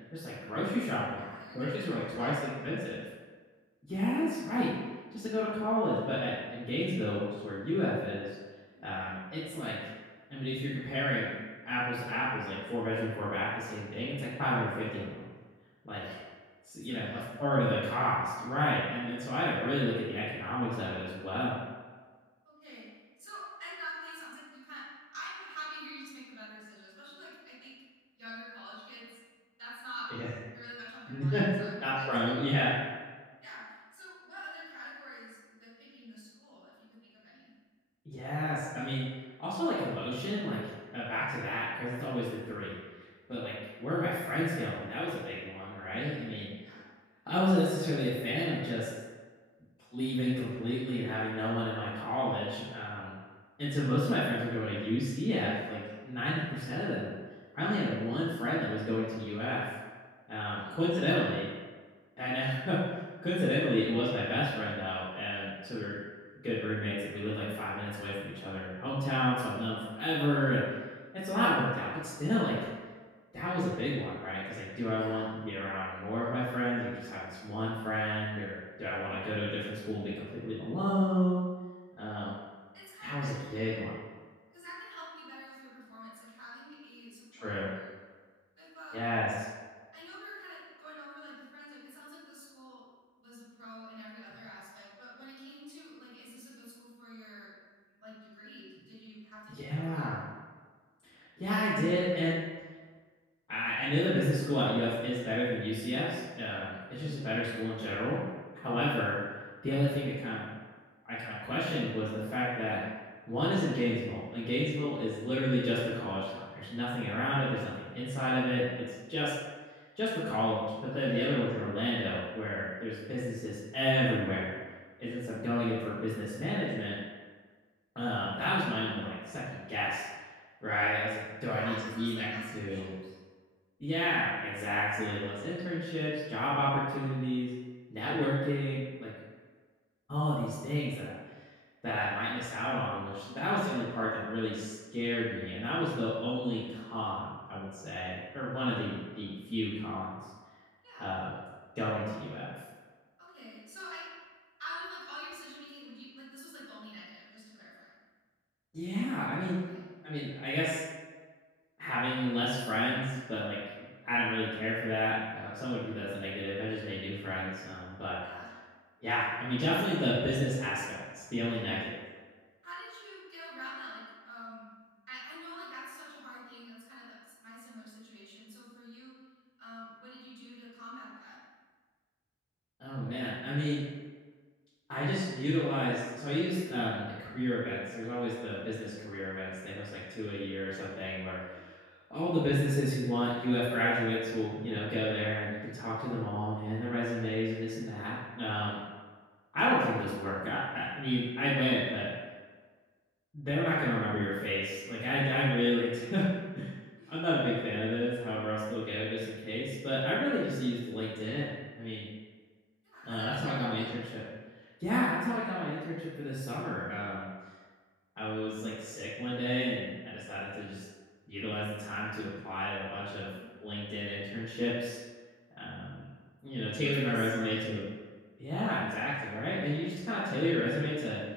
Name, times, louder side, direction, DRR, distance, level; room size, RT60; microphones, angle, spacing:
voice 1, 0.1-1.3 1.5-3.0 3.8-8.4 8.8-9.8 10.3-11.3 11.7-15.2 15.8-16.0 16.7-21.5 30.1-30.3 31.1-31.4 31.8-32.7 38.1-39.1 39.4-40.6 40.9-42.8 43.3-43.5 43.8-46.5 47.2-48.9 49.9-53.2 53.6-57.1 57.5-59.6 60.3-61.5 62.2-66.0 66.4-70.6 71.1-72.6 73.3-81.4 82.0-82.4 83.0-84.0 87.4-87.7 88.9-89.5 99.6-100.2 101.0-102.4 103.5-108.2 108.6-109.2 109.6-110.5 111.0-112.8 113.3-118.6 119.1-119.3 119.7-124.5 125.0-127.0 128.0-130.3 130.6-132.3 132.5-132.9 133.8-137.5 137.9-139.1 140.1-141.1 141.8-150.3 151.0-151.3 151.8-152.5 158.7-159.6 160.0-160.8 161.8-163.6 164.0-168.2 169.0-171.8 182.8-183.8 184.9-198.8 199.5-202.1 203.3-206.2 206.5-206.7 207.1-212.1 213.0-214.2 214.6-217.3 218.2-220.8 221.3-223.3 223.6-225.0 225.6-226.1 226.4-227.8 228.4-231.2, left 1 dB, 25° left, -11 dB, 0.5 m, -32 dB
voice 2, 1.1-3.0 8.7-8.9 16.0-16.2 16.8-17.3 22.4-22.9 23.2-24.8 25.1-27.7 28.1-29.2 29.6-30.1 30.5-32.8 33.4-37.5 46.6-46.9 60.6-61.3 75.0-75.3 79.0-79.2 82.7-83.8 84.5-87.9 88.6-89.1 89.9-92.9 93.1-97.5 98.0-100.2 106.9-107.2 120.9-121.3 131.5-133.2 143.1-143.4 150.8-151.1 153.2-154.1 154.6-157.9 159.6-159.9 168.2-168.6 169.7-169.8 171.5-171.8 172.6-174.7 175.1-179.1 179.6-181.4 191.4-191.6 203.7-203.8 207.0-207.1 212.8-213.9 223.3-223.5 226.8-227.6, equal, 55° right, -10 dB, 1.5 m, -47 dB
3.1 x 2.0 x 2.3 m, 1.4 s
head